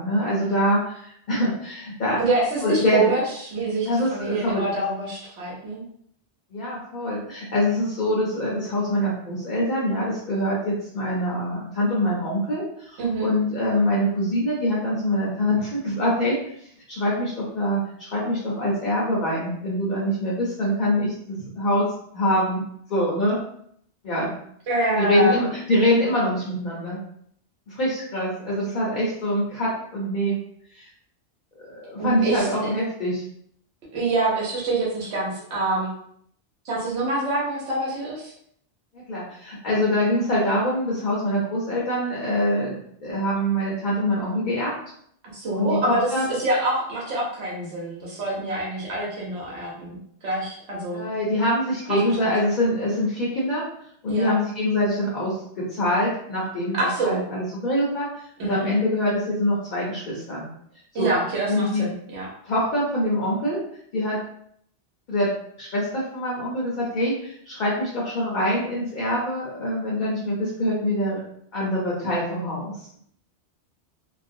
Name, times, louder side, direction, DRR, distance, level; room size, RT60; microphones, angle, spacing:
voice 1, 0.0-2.2 2.6-3.1 3.8-4.6 6.5-21.9 22.1-22.6 22.9-23.4 24.0-24.3 25.0-27.0 27.7-30.4 30.7-30.9 31.6-33.2 39.1-44.7 45.5-45.7 46.1-46.3 50.9-53.6 54.0-55.4 55.7-60.5 60.9-61.1 61.5-61.8 62.4-63.6 63.9-64.2 65.1-65.3 65.6-71.2 71.5-72.9, equal, 50° left, -5 dB, 0.6 m, -24 dB
voice 2, 2.2-5.8 13.0-13.3 24.7-25.4 32.0-32.6 33.9-35.9 36.6-38.3 45.3-46.1 46.4-51.0 51.9-52.3 54.1-54.3 56.8-57.2 58.4-58.7 60.9-62.3, right 2 dB, 80° right, -5 dB, 1.0 m, -26 dB
2.4 x 2.0 x 2.5 m, 0.68 s
omnidirectional pair, 1.2 m